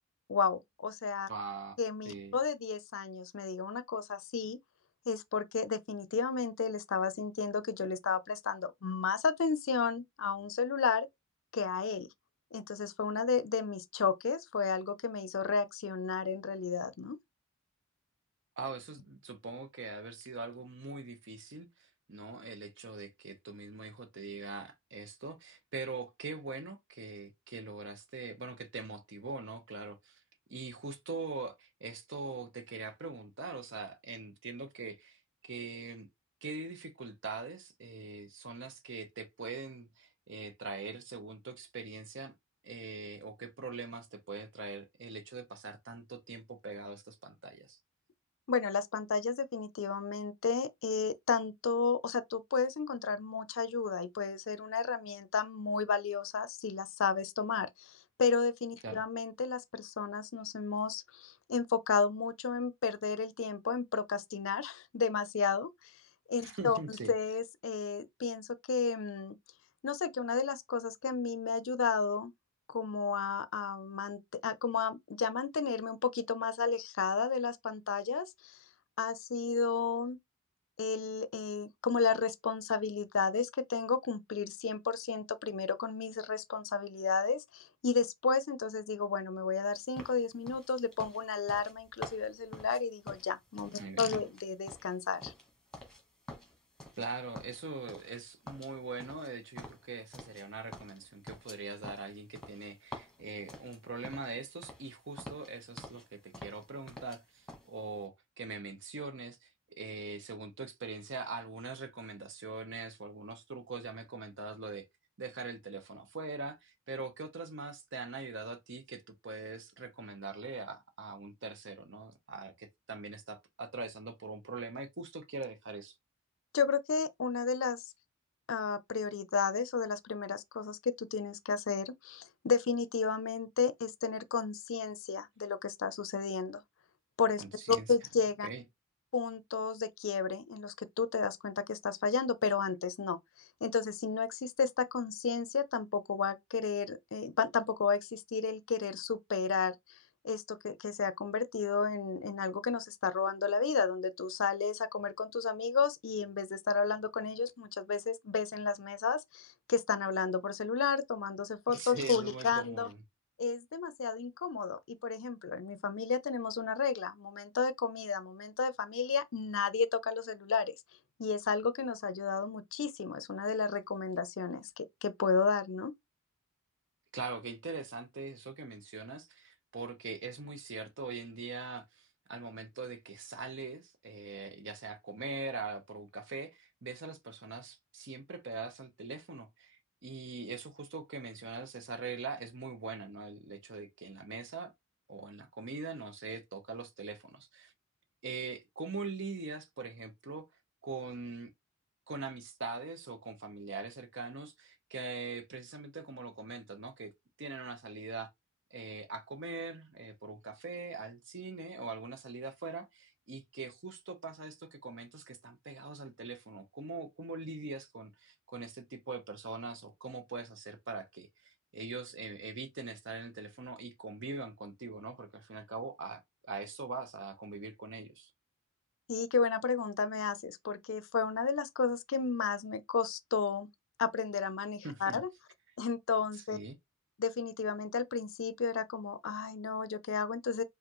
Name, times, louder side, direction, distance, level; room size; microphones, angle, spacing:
voice 1, 0.3-1.3 1.8-4.6 5.1-11.1 11.5-12.1 12.5-17.2 48.5-57.9 58.2-65.7 66.3-69.4 69.8-72.3 72.7-78.3 79.0-80.2 80.8-95.3 126.5-127.8 128.5-136.6 137.2-138.5 139.1-143.2 143.6-149.7 150.2-162.9 163.4-170.7 171.2-175.9 229.1-233.7 234.0-235.3 235.8-236.6 237.2-240.6, left 5 dB, 70° left, 0.5 m, -32 dB
voice 2, 1.3-1.7 2.1-2.3 18.6-21.7 22.1-30.2 30.5-35.2 35.4-36.1 36.4-42.3 42.6-47.8 58.8-59.0 66.4-67.1 93.8-94.2 97.0-109.5 109.8-114.9 115.2-125.9 137.4-137.9 138.4-138.6 161.7-162.9 177.1-194.7 195.1-197.7 198.2-200.5 200.8-201.5 202.1-207.1 207.4-208.3 208.7-226.2 226.5-228.3 234.8-235.1 236.5-236.8, right 4 dB, 65° right, 1.0 m, -42 dB
sound 1, 90.0-93.8 94.1-96.0 96.3-97.1 97.4-98.2 98.5-100.5 100.7-104.4 104.6-104.9 105.2-106.1 106.3-107.2 107.5-107.7, left 1 dB, 5° left, 1.2 m, -48 dB
5.0 x 2.5 x 3.0 m
head